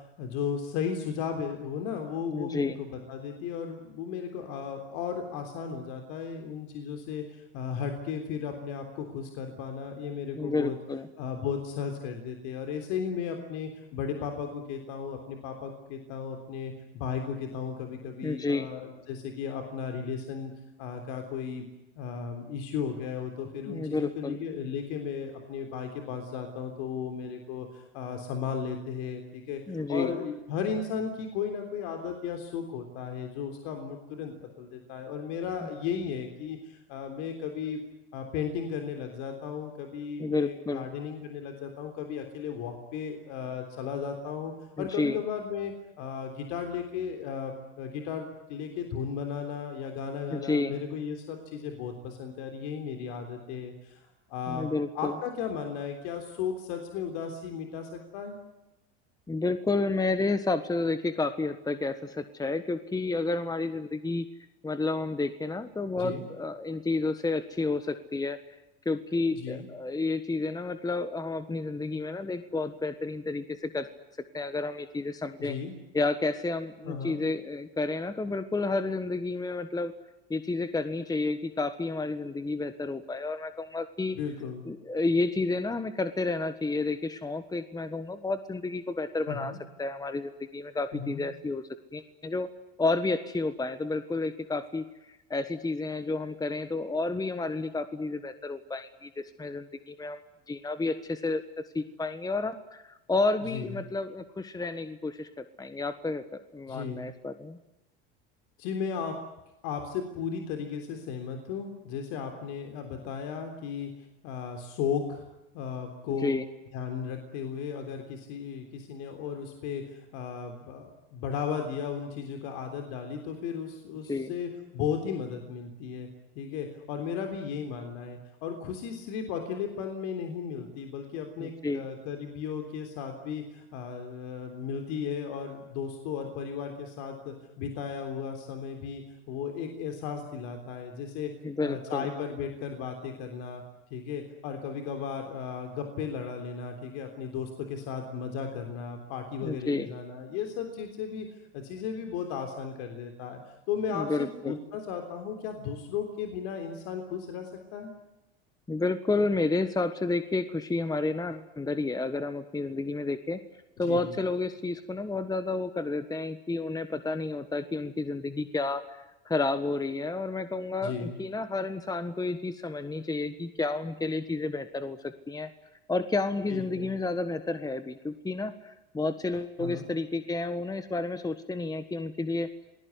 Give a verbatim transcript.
जो सही सुझाव है वो ना वो वो जी। मेरे को बता देती है और वो मेरे को अ, और आसान हो जाता है इन चीज़ों से अ, हट के फिर अपने आप को खुश कर पाना, ये मेरे को बहुत बिल्कुल। अ, बहुत सहज कर देते हैं और ऐसे ही मैं अपने बड़े पापा को कहता हूँ, अपने पापा को कहता हूँ, अपने भाई को कहता हूँ कभी-कभी जी। अ, जैसे कि अपना रिलेशन अ, का कोई अ, इश्यू हो गया हो तो फिर उन चीज़ों को बिल्कुल। लेके लेके मैं अपने भाई के पास जाता हूँ तो वो मेरे को अ, सँभाल लेते हैं, ठीक है? जी। और इ हर इंसान की कोई न कोई आदत या शौक होता है जो उसका मूड तुरंत बदल देता है और मेरा यही है कि अ, मैं कभी अ, पेंटिंग करने लग जाता हूँ, कभी मैं बिल्कुल। गार्डनिंग करने लग जाता हूँ, कभी अकेले वॉक पे अ, चला जाता हूँ और जी। कभी-कभार मैं अ, गिटार लेके अ, गिटार लेके धुन बनाना या गाना गाना जी। मेरे को ये सब चीज़ें बहुत पसंद है और यही मेरी आदत है। अ, बिल्कुल। आपका क्या मानना है, क्या शौक सच में उदासी मिटा सकता है? बिल्कुल, मेरे हिसाब से तो देखिए काफ़ी हद तक ऐसा सच है क्योंकि अगर हमारी ज़िंदगी मतलब हम देखें ना तो बहुत जी, अ, इन चीज़ों से अच्छी हो सकती है क्योंकि अ जी, अ, ये चीज़ें ना मतलब हम अपनी ज़िंदगी में ना देख बहुत बेहतरीन तरीके से कर सकते हैं अगर हम ये चीज़ें समझें जी। या कैसे हम हाँ, हाँ। चीज़ें अ, करें ना तो बिल्कुल हर ज़िंदगी में मतलब ये चीज़ें करनी चाहिए कि काफ़ी हमारी ज़िंदगी बेहतर हो पाए और मैं कहूँगा कि बिल्कुल। अ, ये चीज़ें ना हमें करते रहना चाहिए। देखिए शौक एक मैं कहूँगा बहुत ज़िंदगी को बेहतर हाँ, बना हाँ। सकता है। हमारी ज़िंदगी में काफ़ी हुँ, चीज़ें हुँ। ऐसी हो सकती हैं जो और भी अच्छी हो पाएँ। तो बिल्कुल देखिए काफ़ी ऐसी चीज़ें हैं जो हम करें तो और भी हमारे लिए काफ़ी चीज़ें बेहतर हो पाएँगी, जिसमें ज़िंदगी में हम जीना भी अच्छे से अ, सीख पाएँगे और हम और भी जी, मतलब खुश रहने की कोशिश कर पाएँगे। आपका क्या क मानना है जी। इस बारे में? जी, मैं आप आपसे पूरी तरीके से सहमत हूँ। जैसे आपने अ, बताया कि अ, शौक अ, जी। को ध्यान रखते हुए अगर किसी किसी ने और उसपे अ, ब बढ़ावा दिया, उन चीज़ों का आदत डाली, तो फिर उस जी। उससे बहुत ही मदद मिलती है, ठीक है? और मेरा भी यही मानना है और खुशी सिर्फ़ अकेलेपन में नहीं मिलती, बल्कि अपने अ, जी। करीबियों के साथ भी अ अ, मिलती है और दोस्तों और परिवार के साथ बिताया हुआ समय भी वो एक एहसास दिलाता है। जैसे अ, बिल्कुल। चाय पर बैठकर बातें करना, ठीक है? और कभी-कभार अ, गप्पे लड़ा लेना, ठीक है? अपने दोस्तों के साथ मज़ा करना, पार्टी वगैरह में जी। जाना, ये सब चीज़ें भी चीज़ें भी बहुत आसान कर देता है। तो मैं आपसे बिल्कुल। पूछना चाहता हूँ, क्या दूसरों के बिना इंसान खुश रह सकता है? बिल्कुल, मेरे हिसाब से देखिए खुशी हमारे ना अंदर ही है। अगर हम अपनी ज़िंदगी में देखें, तो बहुत जी, से लोग इस चीज़ को ना बहुत ज़्यादा वो कर देते हैं कि उन्हें पता नहीं होता कि उनकी ज़िंदगी क्या खराब हो रही है और मैं कहूँगा जी, कि ना हर इंसान को ये चीज़ समझनी चाहिए कि क्या उनके लिए चीज़ें बेहतर हो सकती हैं और क्या उनकी ठीक ज़िंदगी है। में ज़्यादा बेहतर है भी। क्योंकि ना बहुत से लोग इस हाँ, तरीके के हैं, वो ना इस बारे में सोचते नहीं हैं कि उनके लिए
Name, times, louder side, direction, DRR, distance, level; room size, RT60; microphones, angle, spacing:
voice 1, 0.0-10.8 11.2-20.5 20.8-21.6 22.0-37.8 38.1-54.7 54.9-58.4 66.0-66.2 69.3-69.7 75.4-75.7 76.8-77.2 84.1-84.6 89.3-89.6 90.9-91.2 103.5-103.8 106.7-107.0 108.6-109.2 109.6-115.3 115.5-116.4 116.7-126.1 126.4-141.3 141.6-143.6 143.9-157.9 163.8-164.2 170.8-171.2 176.5-176.9 179.6-179.9, left 7 dB, 70° left, 4 dB, 3.6 m, -35 dB
voice 2, 2.3-2.8 10.3-11.1 18.2-18.7 23.6-24.4 29.7-30.1 40.2-40.9 44.8-45.2 50.3-50.7 54.5-55.2 59.3-64.3 64.6-68.4 68.8-73.9 74.3-75.5 75.9-79.9 80.3-84.2 84.7-89.5 89.8-91.6 91.9-92.5 92.8-100.2 100.5-101.4 101.7-107.6 116.2-116.4 124.1-124.3 131.4-131.9 141.4-142.1 149.4-149.9 153.9-154.6 158.7-163.4 163.8-175.5 175.9-182.5, left 3 dB, 15° left, 10 dB, 1.5 m, -31 dB
29.0 x 20.0 x 9.8 m, 0.97 s
supercardioid pair, 100°, 29 cm